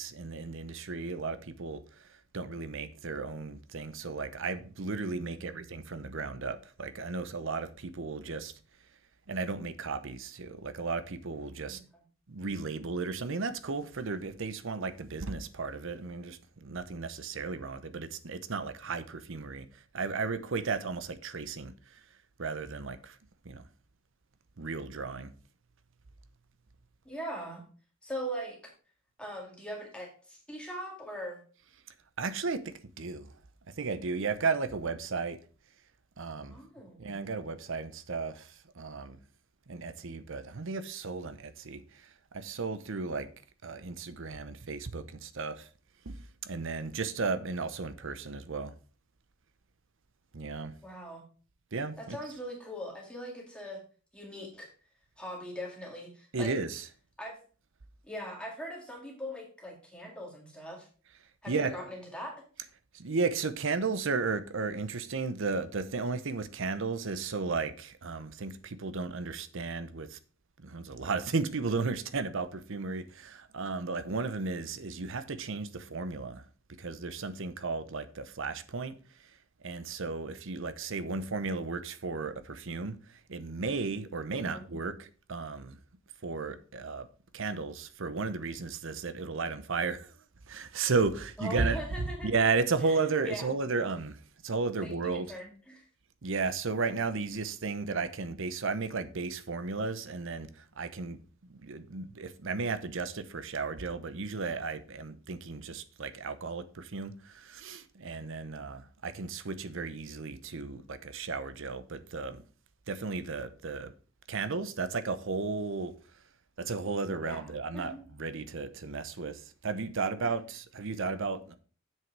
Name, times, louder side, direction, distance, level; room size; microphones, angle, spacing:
voice 1, 0.0-2.1 2.3-8.5 9.3-11.8 12.3-19.6 19.9-22.0 22.4-23.2 23.4-23.6 24.6-25.3 32.2-33.3 33.8-35.4 36.2-36.6 37.0-39.2 39.7-43.3 43.6-45.7 46.0-48.7 50.3-50.7 51.7-52.2 56.3-56.8 61.5-61.7 62.9-70.2 70.6-76.4 76.8-78.9 79.6-83.0 83.3-85.8 86.2-87.1 87.3-90.1 90.5-91.8 92.2-95.3 96.2-101.2 101.5-112.4 112.9-113.9 114.3-115.9 116.6-121.6, right 4 dB, 65° right, 0.8 m, -34 dB
voice 2, 5.3-5.6 11.7-12.0 27.1-27.7 28.0-28.7 29.2-31.4 36.5-37.1 50.8-51.2 52.0-53.8 54.1-54.7 55.2-56.6 57.2-57.4 58.0-60.9 61.4-62.3 84.3-84.7 91.4-92.3 92.8-93.0 93.3-93.5 94.8-95.9 117.2-118.1, equal, 5° left, 2.0 m, -41 dB
7.7 x 6.3 x 4.7 m
head